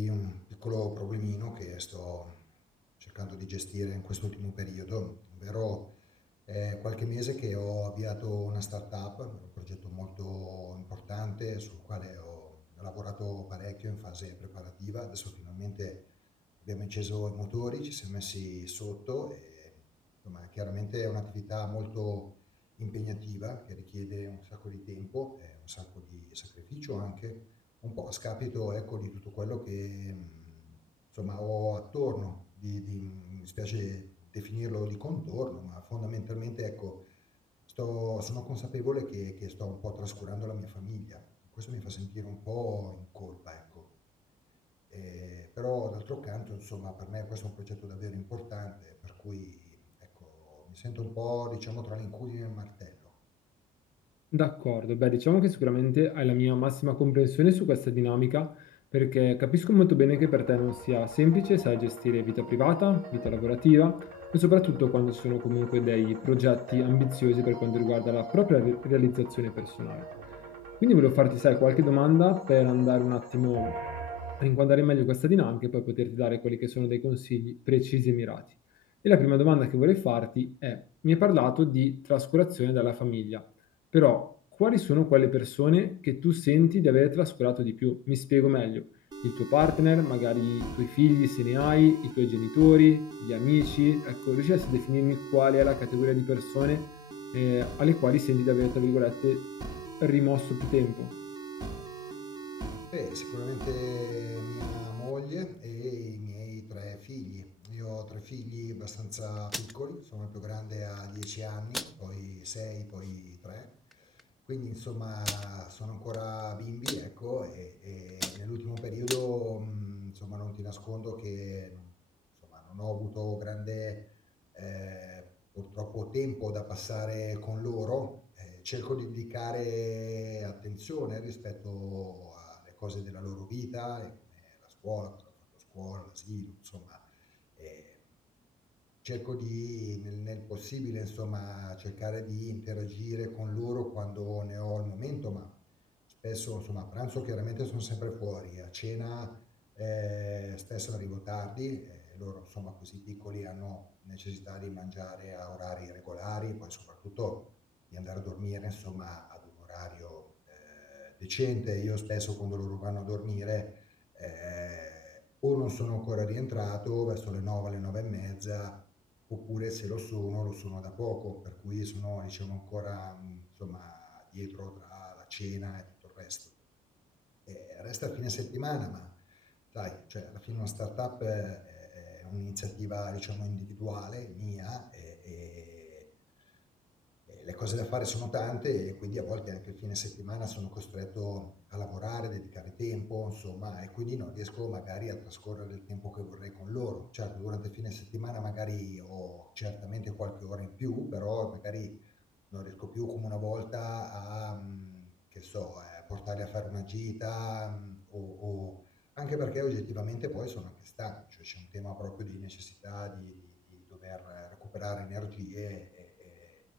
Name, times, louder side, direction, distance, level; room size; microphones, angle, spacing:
voice 1, 0.0-2.4 3.0-5.8 6.5-15.9 16.6-19.8 20.2-22.2 22.8-27.3 27.8-30.7 31.1-36.9 37.8-41.2 41.5-43.8 44.9-49.8 50.2-53.1 102.9-113.7 113.9-114.2 114.5-121.9 122.4-123.9 124.5-125.2 125.5-128.1 128.4-134.6 134.8-135.1 135.7-137.0 137.3-138.0 139.0-145.5 146.2-149.3 149.8-157.3 157.9-168.7 169.3-175.8 176.2-176.4 177.5-186.0 187.3-201.9 202.5-208.7 209.2-216.6, left 4 dB, 30° left, 4.6 m, -38 dB
voice 2, 54.3-58.5 58.9-64.0 64.3-70.0 70.8-73.7 74.4-78.4 79.0-83.4 83.9-84.3 84.6-88.8 89.2-96.8 97.3-99.5 100.0-101.1, left 13 dB, 85° left, 0.5 m, -25 dB
sound 1, 60.2-74.4, right 4 dB, 75° right, 3.1 m, -42 dB
sound 2, 89.1-105.1, right 3 dB, 30° right, 1.5 m, -40 dB
sound 3, 109.4-109.7 111.0-111.3 111.7-111.9 112.4-112.5 112.9-113.1 113.9-114.0 114.2-114.3 115.2-115.5 116.1-116.4 116.7-117.0 117.6-117.8 118.1-119.3, left 1 dB, ahead, 0.8 m, -37 dB
16.5 x 9.9 x 4.4 m
cardioid pair, 130°, 14 cm